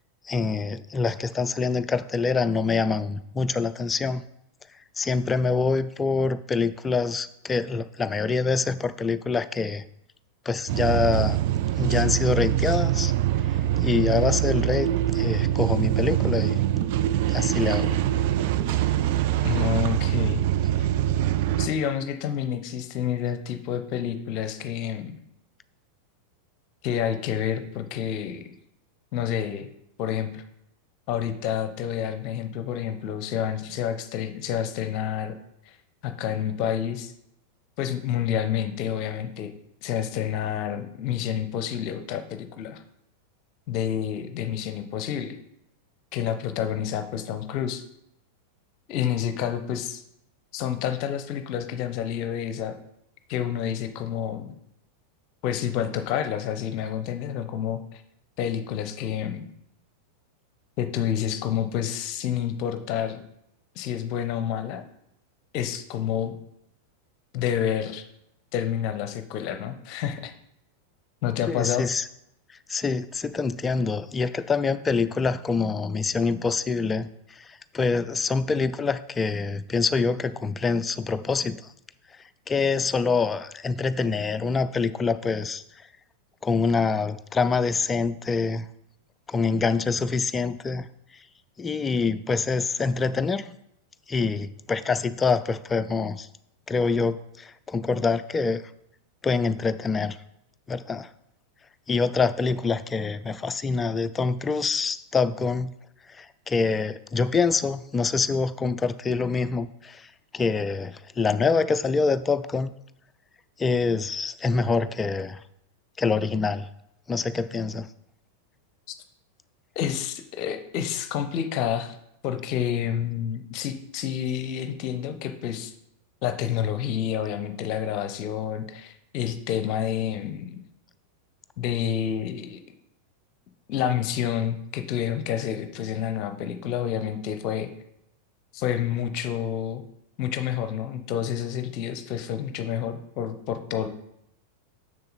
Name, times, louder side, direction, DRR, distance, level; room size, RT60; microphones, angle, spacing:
voice 1, 0.2-4.2 5.0-9.8 10.5-11.4 11.8-13.1 13.6-16.6 17.3-18.0 71.5-72.1 72.7-81.7 82.5-85.6 86.4-88.7 89.3-90.9 91.6-93.5 94.1-96.3 96.7-98.6 99.2-100.2 100.7-101.1 101.9-105.7 106.1-112.7 113.6-115.4 116.0-116.7 117.1-117.9, left 4 dB, 15° left, 13 dB, 0.4 m, -25 dB
sound 1, 10.7-21.7, right 12 dB, 50° right, 0.4 m, -24 dB
voice 2, 19.4-20.4 20.8-20.9 21.6-25.2 26.8-28.5 29.1-29.7 30.0-30.4 31.1-35.4 35.7-35.8 36.0-37.1 37.8-39.5 39.8-42.8 43.7-45.4 46.1-47.8 48.9-50.0 50.5-52.8 53.3-54.5 55.4-58.0 58.4-59.5 60.8-63.2 63.8-64.8 65.5-66.3 67.3-68.0 68.5-70.3 71.2-71.9 119.8-122.0 122.2-125.7 126.2-130.6 131.6-132.6 133.7-137.7 138.5-139.8 140.2-143.9, left 9 dB, 40° left, 10 dB, 0.7 m, -29 dB
6.7 x 6.6 x 4.1 m, 0.76 s
figure-of-eight pair, 90°, 0 cm